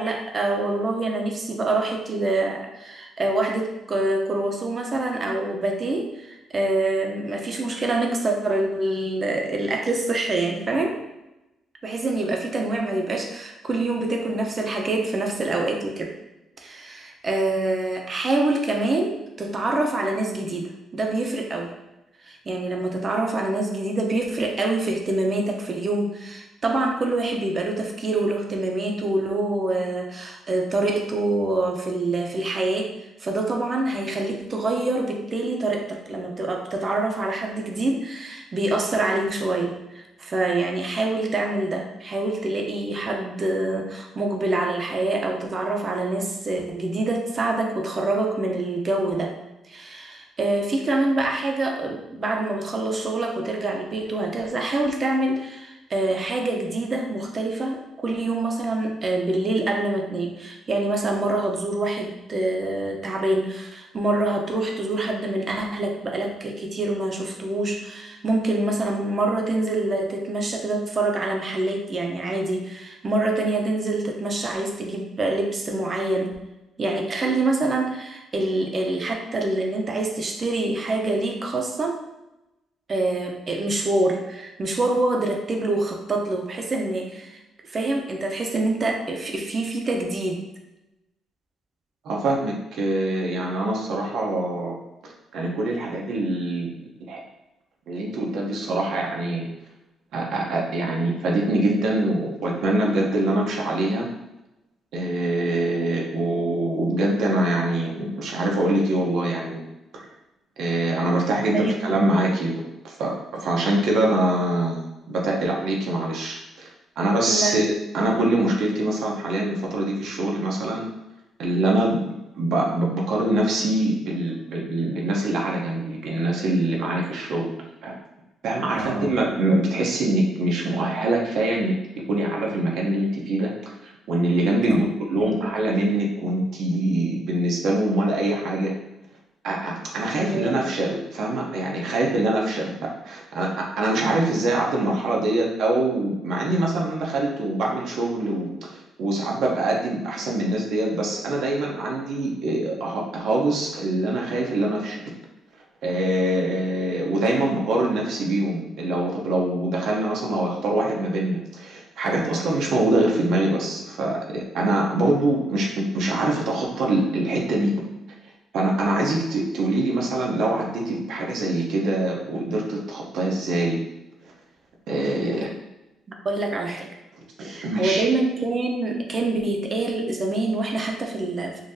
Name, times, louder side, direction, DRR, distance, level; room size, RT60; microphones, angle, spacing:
voice 1, 0.0-11.0 11.8-16.1 16.6-21.7 22.2-32.9 33.2-49.3 49.7-76.4 76.8-82.0 82.9-87.4 87.7-90.4 111.5-111.8 117.3-117.7 128.7-129.2 134.6-134.9 135.2-135.4 140.2-140.6 175.3-175.5 176.2-176.9 177.4-181.6, right 2 dB, 40° right, 2 dB, 0.6 m, -26 dB
voice 2, 92.0-94.8 95.0-97.2 97.9-99.5 100.1-104.1 104.9-109.6 109.9-110.1 110.6-112.5 112.8-114.8 115.1-116.7 117.0-120.9 121.4-122.0 122.4-127.5 127.8-127.9 128.4-131.7 132.1-133.5 133.8-138.7 139.4-155.0 155.8-167.8 168.5-173.8 174.9-175.5 177.4-178.1, right 1 dB, 75° right, -1 dB, 0.7 m, -24 dB
3.8 x 2.6 x 2.7 m, 0.94 s
cardioid pair, 90°, 0 cm